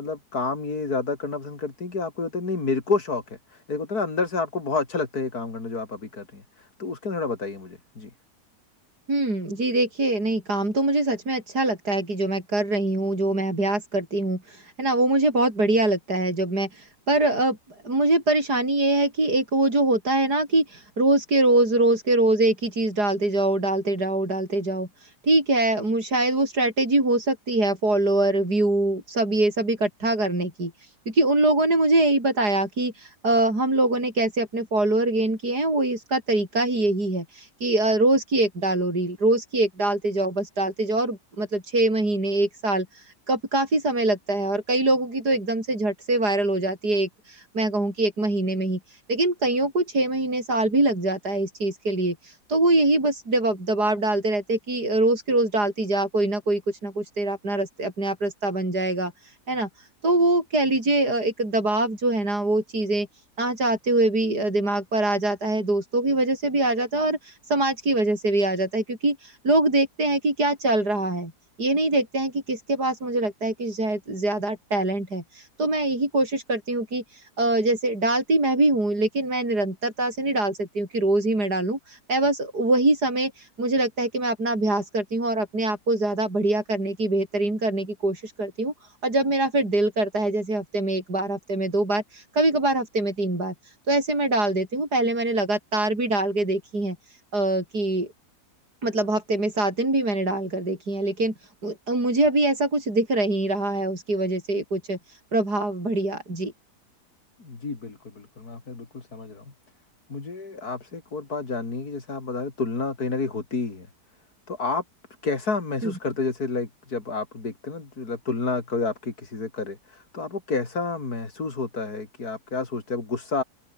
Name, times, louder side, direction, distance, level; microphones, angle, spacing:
voice 1, 0.0-8.1 107.4-109.4 110.1-113.9 114.5-114.8 115.2-123.4, left 4 dB, 65° left, 3.9 m, -29 dB
voice 2, 9.1-17.6 17.8-63.1 63.4-71.3 71.6-98.1 98.8-101.3 101.6-106.5 115.8-115.9, right 2 dB, 70° right, 8.1 m, -24 dB
omnidirectional pair, 1.8 m